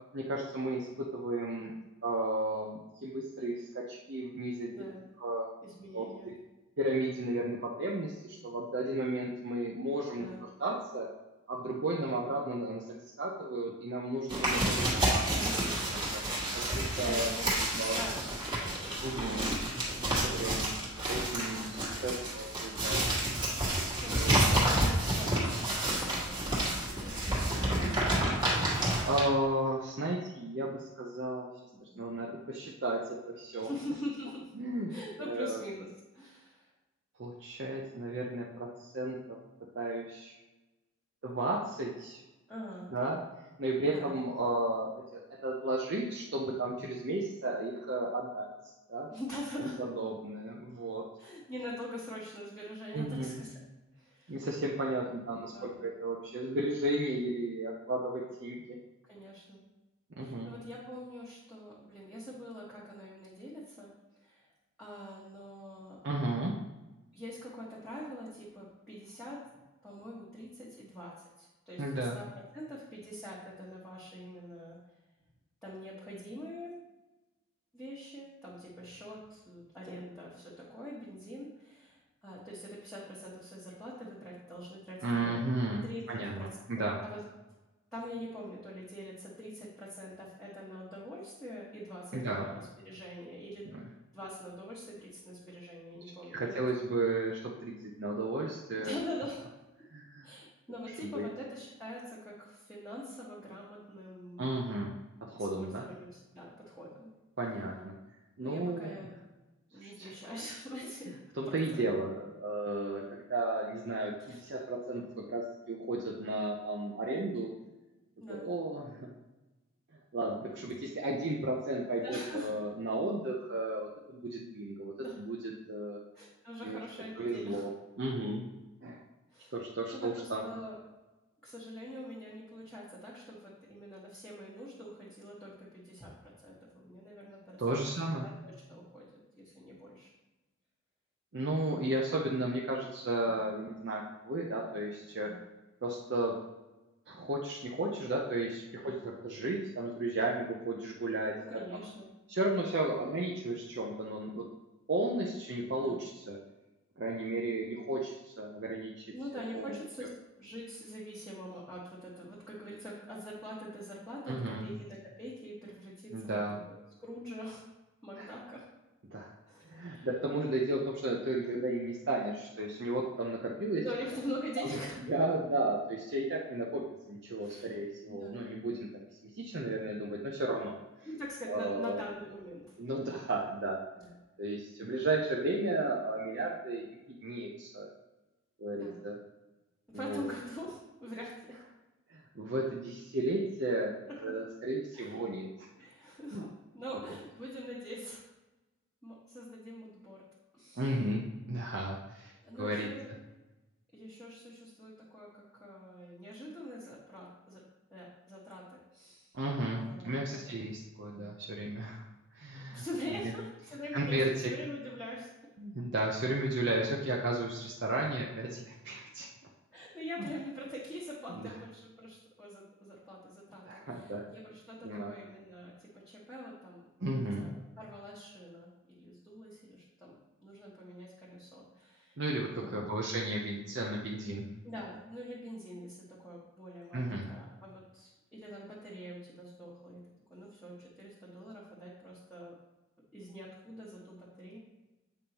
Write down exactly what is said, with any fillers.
Мне кажется, мы испытываем, а, такие быстрые скачки вниз этих, Да, а, вот пи изменения. пирамиде, наверно, потребностей, что вот в один момент мы можем Да. наслаждаться, а в другой нам обратно на нас так скатывают, и нам нужно восстановиться каких-то каких-то внутренних, которые очень стрессово влияют. А, знаете, я бы сказал, щас даже надо посчитать это всё. Ну, Э плюс-минус. Получается, наверное, процентов пытаюсь двадцать, А. да, но и при Да. этом, а, эти это отложить, чтобы там через месяц, а, их, э, отдать, да, и тому Да-да-да. подобное. Вот. Не на долгосрочное сбережение, так Мгм. сказать. Не совсем понятно, да, Да. насколько это вообще сбережение или откладывать деньги. Конечно. Ну Мгм. вот я помню, что, блин, я забыла, как оно именно делится, а, но Мгм. есть какое-то правило, типа пятьдесят, по-моему, тридцать и двадцать. То есть из ста Да. процентов пятьдесят- это на ваши именно там необходимые вещи, там типа счет, аренда, всё такое, бензин. А, то есть это пятьдесят процентов своей зарплаты вы трат должны тратить на это. Мгм. тридцать Понятно. процентов, Да. а вот там я не помню, то ли делится тридцать процентов это на удовольствие и двадцать Да. на сбережения, или Да. двадцать на удовольствие, тридцать на сбережения, я не Всё-таки помню. Но вот хотелось бы, чтоб тридцать на удовольствие. Да-да-да. Но вот Лучше типа бы вот это считается как финансово грамотным Мгм. Подходом, да? использованием с да, подходом. Понятно. Но я Ну, пока не слушайте, вмещаюсь в эти в том-то и проценты. дело, э, когда, не знаю, пятьдесят процентов как раз таки уходят на, там, аренду, такой: Да. "О, ладно, так уж и быть, если один процент пойдет, э, на отдых, э, вот это будет бинго, вот это Да. будет, э, Уже немножко хорошая неделя. повезло". Мгм. Что ж то, что Ну да, уж там. просто, к сожалению, у меня не получается так, чтобы вот именно на все мои нужды уходило только пятьдесят процентов. У меня, наверно, То же процентов самое. шестьдесят точно уходит, если не больше. Ну, и особенно, мне кажется, я не знаю, как вы, да, то есть, э, Мгм. просто хочешь не хочешь, да, то есть приходится Да. как-то жить, там с друзьями выходишь гулять, Ну, да, там. конечно. Всё равно ся ограничиваешь в чём-то, но н вот полностью не Да. получится. По крайней мере, не хочется Ну ограничить, э, да, не хочется полностью. с жить зависимым от вот этого, вот как говорится, от зарплаты до зарплаты, от Мгм. копейки до копейки и превратиться в Да. этого Скруджа Макдака. Да. Да к тому же, да и дело в том, что ты никогда им не станешь. То есть у него там Да, накопилось, у них-то много а у денег. тебя, да, то есть у тя и так не накопится ничего, скорее всего. Да. Ну, не будем так пессимистично, наверное, думать, но всё равно. Ну, так сказать, на на А, данный момент. ну да, да. Да. То есть в ближайшее время, а, миллиарды не виднеются, как Да. говорится. В этом Вот. году вряд ли. В это десятилетие, э, скорее всего, нет. Ну, Вот. будем надеяться. Мо создадим мудборд. Мгм. Да, как Ну и говорится. еще ж существует такое, как, а, неожиданные запрат за э, затраты. Мгм. У А, меня, кстати, это есть такое, да, всё время. Всё время? Конвер Всё время пять, всё конвертик. время удивляешься. Да, всё время удивляюсь, как я оказываюсь в ресторане опять и опять. Ну, я прям не про такие зарплаты, а Да. больше про что ой, зат зарплаты, затраты. Да, Я про что-то понимаю. такое именно типа ЧП, вот там, не Мгм. знаю, порвалась шина или сдулась, или что там, нужно поменять колесо. Ну, или вот как, э, А повышение бен цен на бензин. Да, ну или бензин, если такое более Мгм. маленькое. А вот или там батарея у тебя сдохла, и ты такой: "Ну всё, четыреста долларов отдать просто из ниоткуда за ту батарею".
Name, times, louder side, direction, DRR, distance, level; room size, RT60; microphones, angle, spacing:
voice 1, 0.1-1.7 2.0-4.7 5.2-5.5 5.9-6.4 6.8-10.3 10.6-11.1 11.5-12.8 13.2-15.5 15.9-16.2 16.5-17.3 17.7-18.0 19.0-19.5 20.0-23.0 24.1-24.4 28.7-31.5 31.8-33.7 34.5-34.9 35.2-35.6 37.2-39.4 39.7-40.4 41.2-42.2 42.9-43.2 43.6-48.5 48.9-49.1 49.6-51.0 52.9-53.4 54.3-58.8 60.2-60.5 66.0-66.5 71.8-72.2 85.0-87.0 92.1-92.4 93.7-93.8 96.3-99.0 99.9-100.3 101.0-101.2 104.4-104.9 105.3-105.9 107.4-108.0 108.4-108.9 109.7-110.1 111.3-117.5 118.3-119.1 120.1-126.0 126.6-126.8 127.2-127.7 128.0-128.5 128.8-129.0 129.5-130.5 137.6-138.2 141.3-145.3 145.8-146.4 147.1-151.3 151.8-151.9 152.3-154.4 154.9-156.4 157.0-159.1 159.5-159.8 164.3-164.6 166.1-166.6 168.2-168.3 169.1-169.3 169.7-173.8 174.6-174.8 175.1-178.9 179.2-180.7 181.5-182.0 182.8-183.8 184.4-187.9 188.6-189.2 189.9-190.3 192.1-193.9 194.2-195.7 196.3-196.5 200.7-202.9 209.3-212.0 212.3-212.8 213.1-213.3 213.9-214.5 215.6-219.3 220.2-220.3 221.4-221.5 223.6-224.2 224.8-225.1 227.0-227.5 232.2-234.5 236.9-237.3, right 2 dB, 55° right, -2 dB, 0.6 m, -34 dB
voice 2, 4.7-5.1 5.6-6.3 10.2-10.4 15.4-16.1 17.0-17.5 17.9-19.0 22.7-23.0 24.0-27.9 31.9-32.1 33.6-34.5 34.9-35.9 36.1-36.7 42.5-42.9 43.9-44.1 49.1-49.8 51.2-53.6 54.0-54.5 55.0-55.1 55.5-55.8 59.1-59.6 60.2-63.9 64.2-64.5 64.8-66.0 67.1-72.3 72.5-74.8 75.6-76.8 77.7-85.4 85.8-86.0 86.4-86.5 87.0-87.2 87.9-93.6 94.1-96.6 98.8-99.4 99.8-99.9 100.2-104.6 105.5-107.1 108.4-109.1 109.7-111.2 111.5-111.8 114.2-114.4 118.2-118.5 122.0-122.5 125.0-125.2 126.1-127.6 129.3-129.5 129.9-130.8 131.4-137.8 138.2-140.1 143.2-143.5 145.2-145.4 148.7-148.9 151.4-152.1 155.8-156.0 159.1-160.1 160.4-167.6 168.0-168.7 169.5-170.1 173.7-175.0 177.4-177.8 178.1-178.4 181.0-182.8 184.0-184.1 188.7-189.0 189.9-191.6 194.1-194.5 194.9-195.2 195.8-198.2 199.0-200.2 200.5-200.9 202.4-203.1 203.9-207.6 207.9-209.3 209.8-210.5 211.1-211.3 212.7-215.3 219.7-226.9 227.2-232.2 232.5-233.0 234.6-240.0 240.3-242.5 243.1-244.6, equal, ahead, -9 dB, 1.2 m, -44 dB
sound 1, 14.3-29.2, right 1 dB, 20° right, 1.5 m, -30 dB
8.1 x 5.3 x 2.9 m, 1.1 s
head